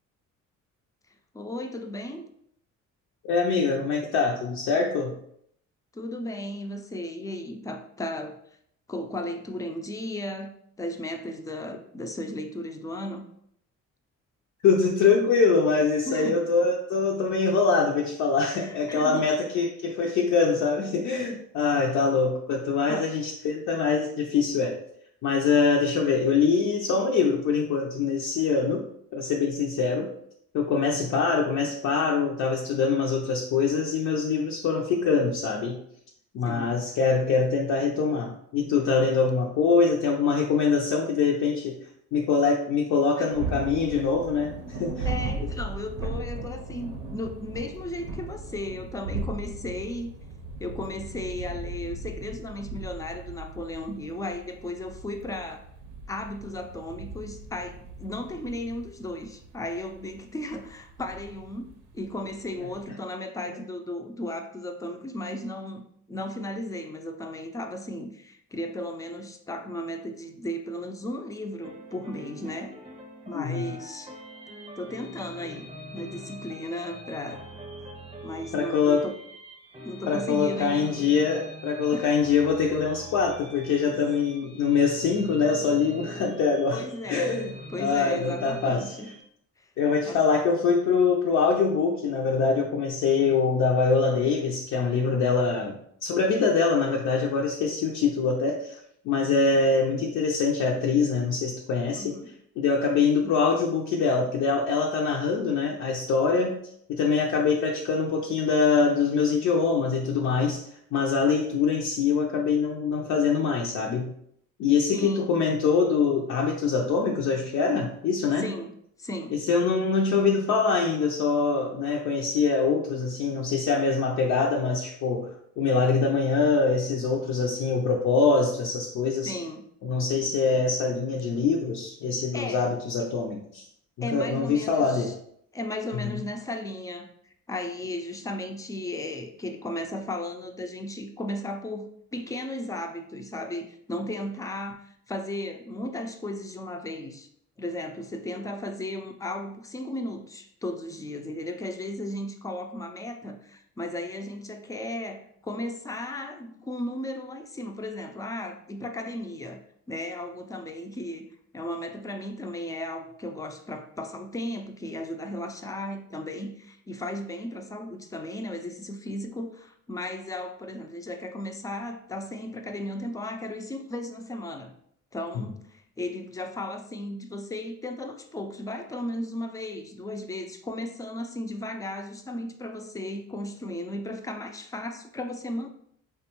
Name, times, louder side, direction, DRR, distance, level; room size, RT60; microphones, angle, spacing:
voice 1, 1.3-2.3 5.9-8.4 8.9-13.2 16.1-16.4 18.5-19.3 22.8-23.1 36.4-36.8 43.2-43.3 45.0-50.1 50.6-55.6 56.1-72.8 73.3-74.1 74.8-77.4 78.2-79.2 79.8-81.0 81.9-82.1 86.7-87.3 87.7-89.1 89.6-89.7 90.1-90.2 101.9-102.4 103.2-103.4 114.9-115.4 118.4-119.3 129.2-129.7 132.3-132.7 134.0-135.1 135.5-147.3 147.6-159.6 159.9-161.3 161.5-174.8 175.1-185.7, left 1 dB, 10° left, 6 dB, 0.3 m, -35 dB
voice 2, 3.3-5.2 14.6-24.8 25.2-28.8 29.1-30.1 30.5-35.8 36.3-41.7 42.1-45.1 73.3-73.7 78.5-79.1 80.1-88.9 89.8-102.1 102.6-106.6 106.9-114.1 114.6-118.5 119.3-129.3 129.8-133.7 134.0-135.1 136.0-136.2, left 5 dB, 70° left, 0 dB, 0.5 m, -24 dB
sound 1, 43.3-62.9, right 3 dB, 90° right, 0.6 m, -38 dB
sound 2, 71.6-89.2, equal, 20° right, 0.7 m, -44 dB
3.4 x 2.2 x 2.9 m, 0.69 s
cardioid pair, 90°, 30 cm